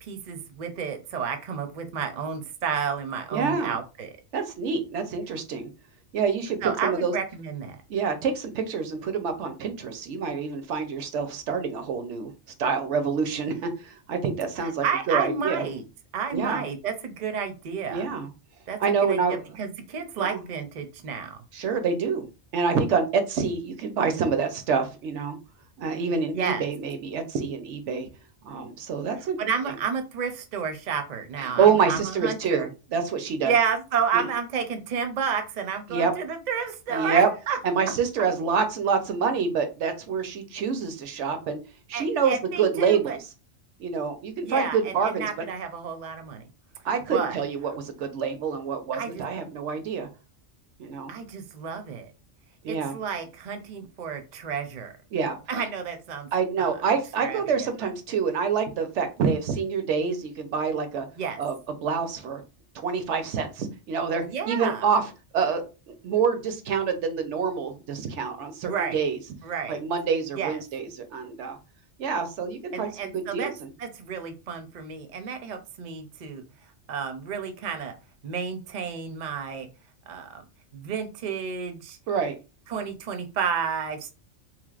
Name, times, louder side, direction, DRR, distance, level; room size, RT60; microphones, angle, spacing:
voice 1, 0.0-4.1 6.6-7.8 14.6-15.8 16.1-18.1 18.7-18.8 19.1-21.4 26.3-26.6 29.4-32.7 33.4-37.6 41.9-43.2 44.4-46.4 47.1-47.4 48.9-49.2 51.1-52.1 52.7-54.9 55.5-56.3 56.6-56.8 57.2-57.9 61.2-61.4 64.2-64.8 68.6-69.0 69.4-69.8 70.3-70.6 72.7-73.5 73.8-76.4 76.9-77.9 78.2-79.7 80.1-80.4 80.7-82.0 82.7-84.2, right 6 dB, 50° right, 6 dB, 0.6 m, -31 dB
voice 2, 3.3-3.8 4.3-5.7 6.1-7.1 7.9-12.3 12.6-15.6 16.3-16.6 17.9-18.3 18.8-19.4 20.2-20.4 21.5-22.3 22.5-25.4 25.8-28.1 28.4-29.4 29.7-29.8 31.4-33.5 34.1-34.2 35.9-36.1 36.9-37.3 37.6-41.6 41.9-43.2 43.8-45.3 46.8-50.1 50.8-51.1 52.6-53.0 55.1-55.4 56.3-61.1 61.4-61.6 61.8-62.4 62.8-65.6 65.9-69.2 69.7-71.6 72.0-73.7 82.1-82.4, right 6 dB, 80° right, 7 dB, 1.0 m, -27 dB
3.6 x 3.2 x 2.4 m, 0.30 s
omnidirectional pair, 1.2 m